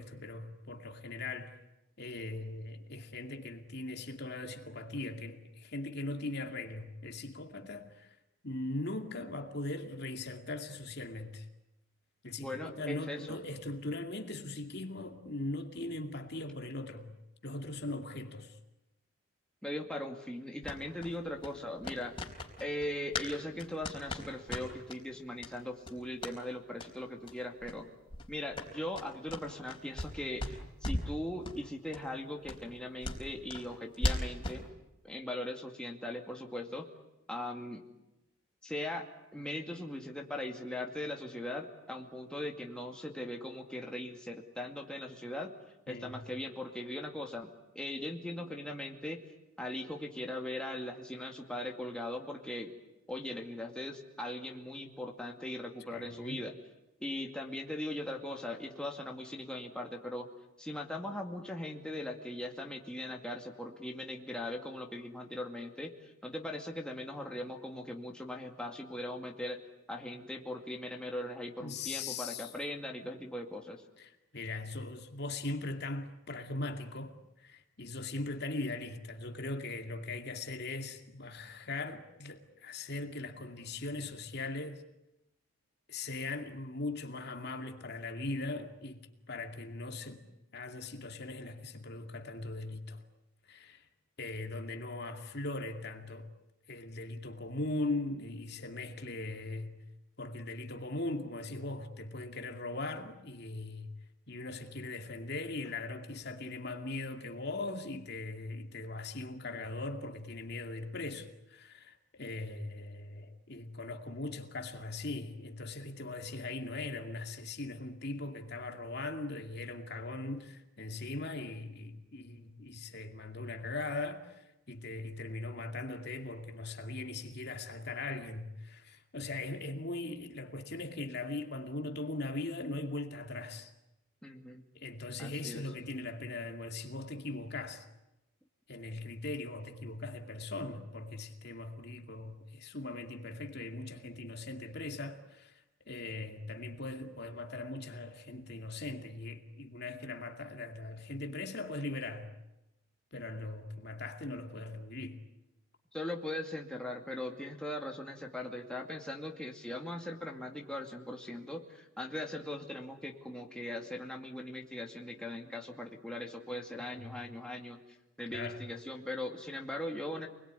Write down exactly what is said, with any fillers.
esto, pero por lo general eh, es gente que tiene cierto grado de psicopatía, que, gente que no tiene arreglo. El psicópata nunca va a poder reinsertarse socialmente. El Bueno, psicópata es no, no- eso. estructuralmente su psiquismo no tiene empatía por el otro. Los otros son objetos. Medios para un fin. Y también te digo otra cosa, mira, eh, y yo sé que esto va a sonar súper feo, que estoy deshumanizando full el tema de los precios y todo lo que tú quieras, pero mira, yo a título personal pienso que si tú hiciste algo que genuinamente y objetivamente, en valores occidentales, por supuesto, am, sea mérito suficiente para aislarte de la sociedad a un punto de que no se te ve como que reinsertándote en la sociedad, está más que bien, porque digo una cosa, eh, yo entiendo genuinamente al hijo que quiera ver al asesino de su padre colgado porque, oye, le quitaste a alguien muy importante y recuperar en su vida. Sí. Y también te digo yo otra cosa, y esto va a sonar muy cínico de mi parte, pero si matamos a mucha gente de la que ya está metida en la cárcel por crímenes graves, como lo que dijimos anteriormente, ¿no te parece que también nos ahorraríamos como que mucho más espacio y pudiéramos meter a gente por crímenes menores ahí por un tiempo para que aprendan y todo ese tipo de cosas? Mira, sos vos siempre tan pragmático y sos siempre tan idealista. Yo creo que lo que hay que hacer es bajar, hacer que las condiciones sociales sean mucho más amables para la vida y para que no se haya situaciones en las que se produzca tanto delito, eh, donde no aflore tanto el delito común y se mezcle, porque el delito común, como decís vos, te pueden querer robar y, y uno se quiere defender y el ladrón quizá tiene más miedo que vos y te, y te vacía un cargador porque tiene miedo de ir preso. Eh, y conozco muchos casos así. Entonces, viste, vos decís, ahí no era un asesino, es un tipo que estaba robando y era un cagón encima y, y- y- y se mandó una cagada y, te, y terminó matándote porque no sabía ni siquiera asaltar a alguien. O sea, es, es muy, la cuestión es que la vi- cuando uno toma una vida no hay vuelta atrás. Ujú. Entonces, Así eso es lo que es. tiene la pena de muerte. Si vos te equivocás en el criterio o te equivocas de persona, porque el sistema jurídico es sumamente imperfecto y hay mucha gente inocente presa, eh, también puedes, puedes matar a mucha gente inocente y, y una vez que la, mata, la, la gente presa la puedes liberar, pero a los que mataste no los puedes revivir. Solo puedes enterrar, pero tienes toda la razón en esa parte. Estaba pensando que si vamos a ser pragmáticos al cien por ciento, antes de hacer todo eso tenemos que como que hacer una muy buena investigación de cada caso particular. Eso puede ser años, años, años de Claro. investigación, pero sin embargo, yo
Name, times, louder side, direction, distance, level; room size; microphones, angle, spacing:
voice 1, 0.0-1.6 2.0-8.2 8.4-11.5 12.2-17.1 17.4-18.6 45.9-46.2 55.9-56.4 71.6-72.5 73.0-73.1 74.0-84.8 85.9-90.2 90.5-93.0 93.5-93.9 94.2-96.3 96.7-99.8 100.2-103.9 104.3-133.7 134.7-137.9 138.7-152.3 153.1-155.2 166.8-167.1 168.3-168.6, left 2 dB, 50° left, 2.4 m, -40 dB
voice 2, 12.4-13.4 19.6-22.1 22.6-27.9 28.3-34.7 35.0-36.9 37.3-37.8 38.6-45.5 45.9-49.2 49.6-52.7 53.1-56.5 57.0-60.3 60.6-69.6 69.9-73.8 134.2-134.6 135.2-135.7 155.9-167.8 168.2-170.3, left 1 dB, 5° left, 2.4 m, -40 dB
sound 1, 20.6-23.3 23.6-25.0 25.4-25.5 25.8-26.4 26.7-26.9 27.2-27.3 27.6-27.8 28.1-30.1 30.4-31.1 31.4-31.6 31.9-32.0 32.4-34.6, left 1 dB, 25° left, 4.3 m, -37 dB
28.0 x 21.5 x 9.7 m
head